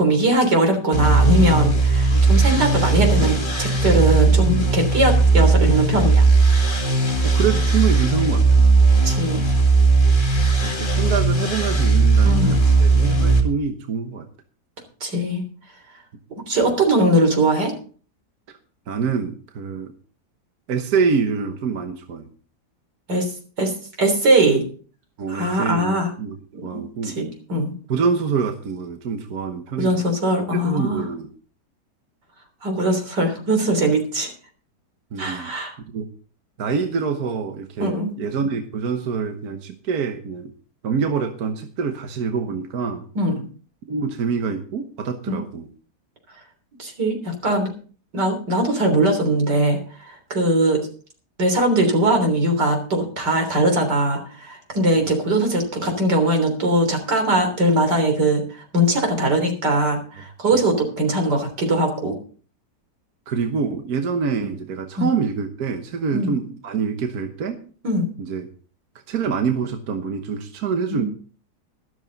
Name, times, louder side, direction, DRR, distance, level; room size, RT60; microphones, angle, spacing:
voice 1, 0.0-6.3 7.1-7.2 9.0-9.4 12.2-12.6 15.0-15.4 16.5-17.7 23.1-23.3 23.6-23.7 24.0-24.6 25.3-26.1 26.5-26.7 27.0-27.7 29.8-31.0 32.6-34.3 35.2-35.7 37.8-38.2 43.2-43.4 45.3-45.4 46.8-47.7 48.1-50.8 51.4-58.4 58.7-62.2 65.0-65.1 66.1-66.3 67.8-68.1 70.9-71.1, right 1 dB, 90° right, 4 dB, 4.0 m, -20 dB
sound 1, 0.9-13.4, right 3 dB, 30° left, 2.2 m, -17 dB
voice 2, 7.2-8.4 10.6-14.3 18.9-19.9 20.7-22.3 25.2-26.3 26.6-27.2 27.9-30.0 30.5-31.3 35.1-35.5 35.9-36.1 36.6-40.5 40.8-43.0 43.9-45.7 55.0-55.1 60.5-60.6 63.3-67.6 68.2-68.5 69.1-71.0, right 6 dB, 65° right, 6 dB, 1.6 m, -25 dB
13.0 x 12.5 x 3.9 m, 0.41 s
omnidirectional pair, 1.8 m